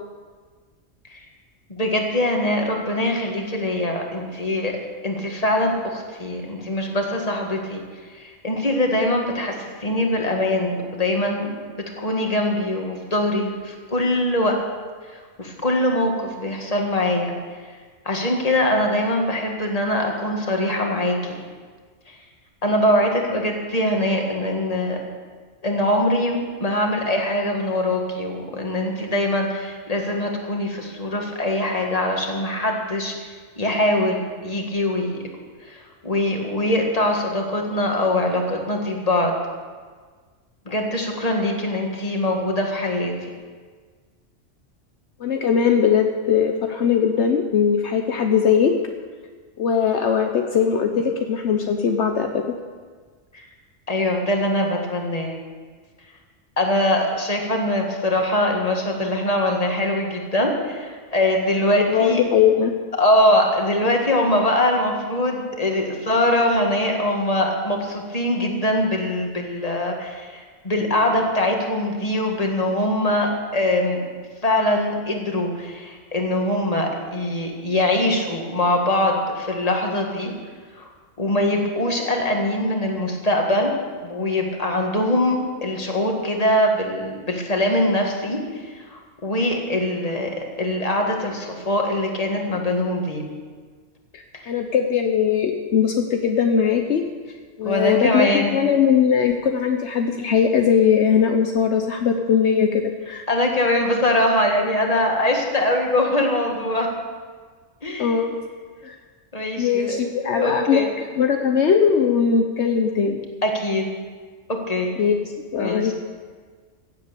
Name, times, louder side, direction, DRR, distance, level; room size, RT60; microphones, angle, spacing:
voice 1, 1.7-4.8 5.0-11.5 12.0-14.6 15.1-17.3 18.1-21.4 22.1-22.2 22.6-25.0 25.6-33.2 33.6-35.2 35.6-39.4 40.7-43.3 53.3-53.5 53.9-55.4 56.6-62.2 63.0-74.0 74.4-80.3 80.8-80.9 81.2-83.7 84.0-93.2 94.3-94.5 97.6-98.6 103.3-106.9 107.8-108.2 109.3-110.9 113.4-114.0 114.5-115.0 115.6-115.9, left 1 dB, 30° left, 1 dB, 1.9 m, -22 dB
voice 2, 45.2-48.8 49.6-52.5 61.8-62.7 94.1-97.0 97.6-103.2 108.0-108.4 108.8-108.9 109.6-113.2 115.0-115.9, left 7 dB, 70° left, 4 dB, 1.1 m, -20 dB
16.0 x 8.3 x 6.8 m, 1.6 s
omnidirectional pair, 1.2 m